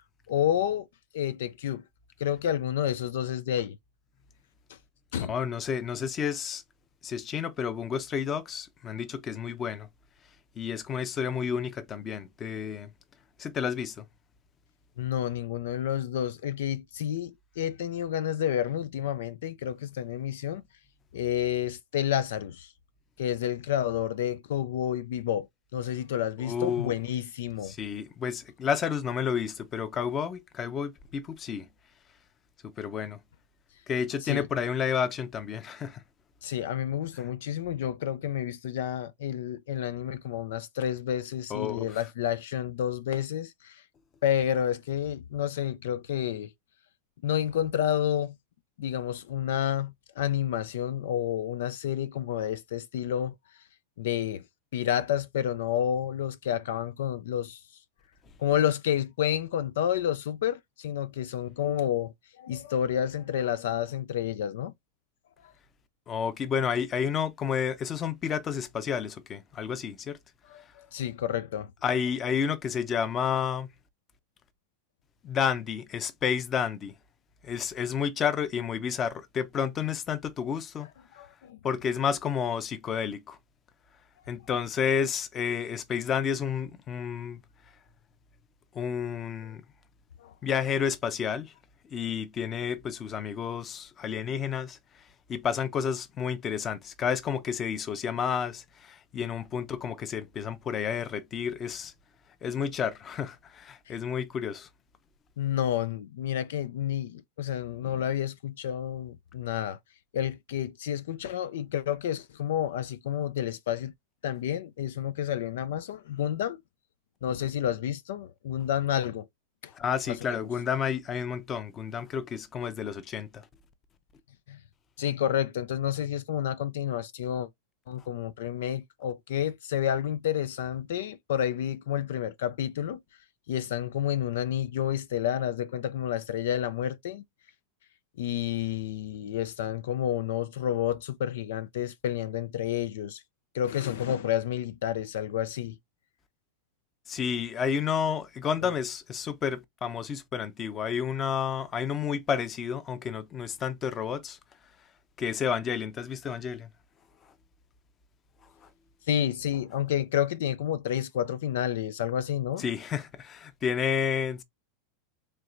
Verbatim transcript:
o eh, The Cube. Creo que alguno de esos dos es de ahí. Oh, no sé, no sé si es, si es chino, pero Bungo Stray Dogs me han dicho que es muy bueno. Y es como una historia muy única también. Te... ¿Sí te la has visto? No, ninguno de los dos. El que sí he tenido ganas de verme últimamente y creo que está en emisión es The Lazarus, que es del creador de Cowboy Bebop. No sé si tú lo has visto. Uh, Buenísimo. sí, pues Lazarus no me lo he visto, pero Cowboy, Cowboy Bebop sí, súper bueno. Que de hecho tiene Sí, por ahí un live action también. sí, a mí me gustó muchísimo. Yo creo que me he visto ya el, el anime como unas tres veces y el Oh, live action dos veces. Pero es que, no sé, creo que no he encontrado, digamos, una animación o una serie como de este estilo de piratas, pero no los que acaban con los, como los que pueden con todo y los super, sino que son como historias entrelazadas entre ellas, ¿no? ok, bueno, hay, hay uno como de... Esos son piratas espaciales, ¿o qué? Algo así, ¿cierto? Sí, correcto. Hay, hay uno que se llama Dandy, Space Dandy. Es, es muy charro y muy bizarro. De pronto no es tanto tu gusto, porque es más como psicodélico. Entonces, eh, Space Dandy es un, un, un viajero espacial y tiene pues sus amigos alienígenas y pasan cosas muy interesantes. Cada vez como que se disocia más y en un punto como que se empiezan por ahí a derretir. Es, es muy charro, es muy curioso. No, mira que ni, o sea, no lo había escuchado nada. El que sí he escuchado y creo que es como, así como del espacio también, es uno que salió en Amazon, Gundam. No sé si lo has visto, Gundam algo, Ah, sí, más o claro, menos. Gundam hay, hay un montón. Gundam creo que es como desde los ochenta. Sí, correcto. Entonces no sé si es como una continuación, como un remake o qué. Se ve algo interesante. Por ahí vi como el primer capítulo y están como en un anillo estelar, haz de cuenta como la estrella de la muerte. Y están como unos robots super gigantes peleando entre ellos. Creo que son como pruebas militares, algo así. Sí, hay uno, Gundam es es súper famoso y súper antiguo. Hay una, hay uno muy parecido, aunque no, no es tanto de robots, que es Evangelion. ¿Te has visto Evangelion? Sí, sí, aunque creo que tiene como tres, cuatro finales, algo así, ¿no? Sí, tiene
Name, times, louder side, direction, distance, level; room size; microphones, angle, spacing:
voice 1, 0.3-0.9 1.1-1.8 2.2-3.8 4.7-4.8 5.1-5.3 15.0-20.6 21.1-22.7 23.2-25.5 25.7-27.7 34.2-34.5 36.4-43.8 44.2-46.5 47.2-48.3 48.8-53.3 54.0-54.4 54.7-57.6 58.4-64.7 70.5-71.7 81.1-81.6 90.2-90.3 103.9-104.0 105.4-109.8 110.1-113.9 114.2-116.6 117.2-119.3 120.1-120.2 124.5-124.6 125.0-127.5 127.9-133.0 133.5-137.2 138.2-143.2 143.5-145.8 159.1-162.7, left 10 dB, 80° left, 0.3 m, -30 dB
voice 2, 5.3-6.6 7.0-9.9 10.6-12.9 13.4-14.0 26.4-26.9 27.6-31.7 32.6-33.2 33.9-36.0 37.2-37.3 41.5-42.0 66.1-70.2 71.8-73.7 75.2-76.9 77.4-80.9 81.6-83.4 84.3-87.4 88.7-89.6 90.4-91.5 91.9-94.8 95.3-101.9 102.4-104.7 119.7-123.4 147.1-154.4 155.2-156.7 162.6-164.4, left 7 dB, 30° left, 0.7 m, -31 dB
4.5 x 3.2 x 2.5 m
supercardioid pair, 125°, 0 cm